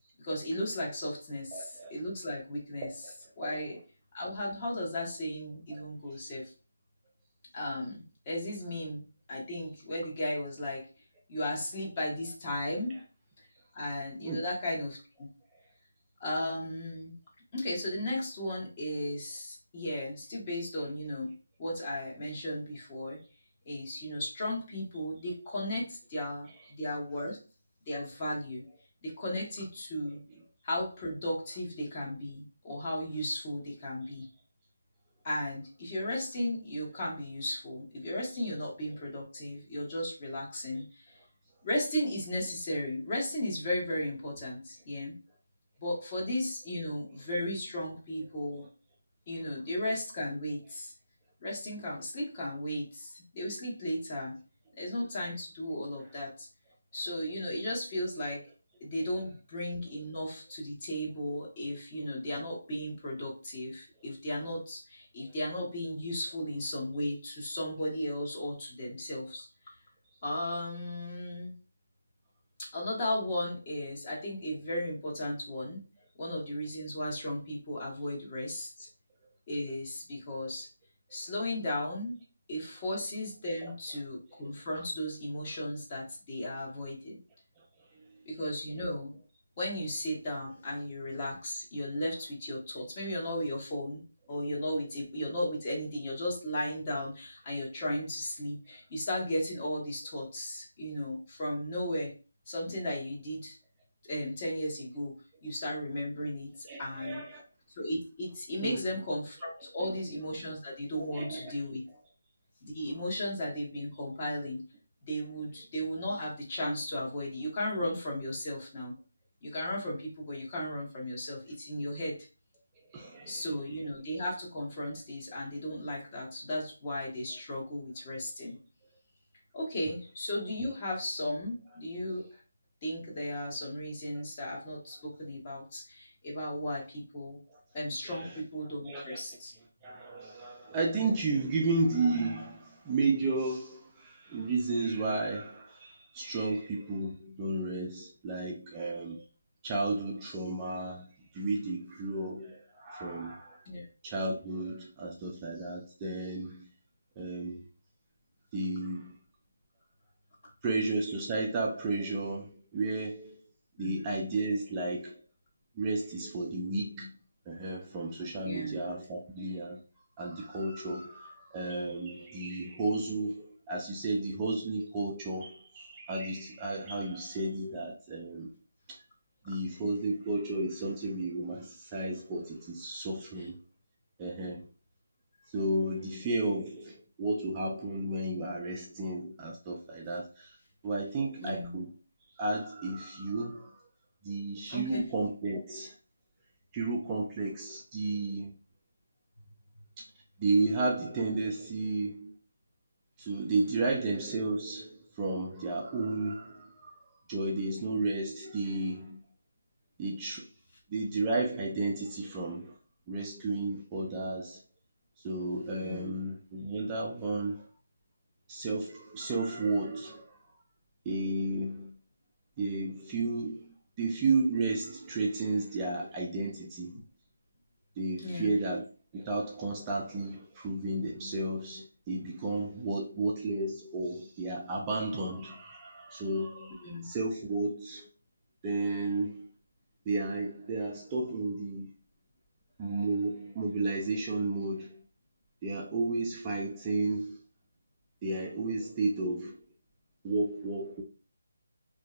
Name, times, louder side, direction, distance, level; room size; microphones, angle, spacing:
voice 1, 0.2-2.9 3.4-3.8 4.1-6.5 7.5-10.8 11.3-13.0 13.7-15.3 16.2-17.2 17.5-21.3 21.6-23.2 23.6-26.5 26.8-27.4 27.9-28.6 29.0-30.2 30.6-34.3 35.2-41.2 41.6-45.2 45.8-48.6 49.3-50.9 51.4-54.4 54.8-56.5 56.9-58.4 58.8-69.5 70.2-71.6 72.7-75.9 76.2-78.9 79.5-80.7 81.1-82.1 82.5-87.2 88.2-89.2 89.6-94.0 94.3-102.1 102.5-103.6 104.0-105.1 105.4-107.2 107.8-111.8 112.6-114.6 115.0-118.9 119.4-122.2 123.3-128.6 129.5-132.2 132.8-137.4 137.7-139.5 153.6-153.8 163.8-164.2 168.4-168.8 191.4-191.8 194.7-195.1 215.8-216.1 228.2-228.5 236.8-237.1, left 1 dB, 30° left, 1.0 m, -35 dB
voice 2, 1.5-1.9 3.0-3.1 3.4-3.7 5.7-5.8 14.2-14.4 38.4-38.5 83.6-83.7 106.7-107.4 108.6-108.8 109.8-109.9 111.0-111.5 122.9-123.4 137.5-137.6 138.0-138.4 138.8-139.2 139.8-149.2 149.6-151.1 151.3-153.6 154.0-156.7 157.2-157.7 158.5-159.2 160.6-163.4 163.8-165.2 165.8-167.1 167.5-169.8 170.2-178.5 179.5-183.6 184.2-184.7 185.5-190.6 190.8-191.9 192.3-193.8 194.2-195.9 196.7-198.5 200.4-202.4 203.2-207.0 207.3-209.2 210.0-210.5 210.9-212.8 213.1-214.6 215.2-217.6 218.5-220.4 221.1-221.9 222.6-227.0 228.0-228.9 229.1-238.1 238.6-239.5 240.1-241.9 242.8-245.0 245.6-247.4 248.2-249.6 250.2-251.0, right 2 dB, 20° right, 0.4 m, -33 dB
2.6 x 2.0 x 2.4 m
figure-of-eight pair, 160°, 0 cm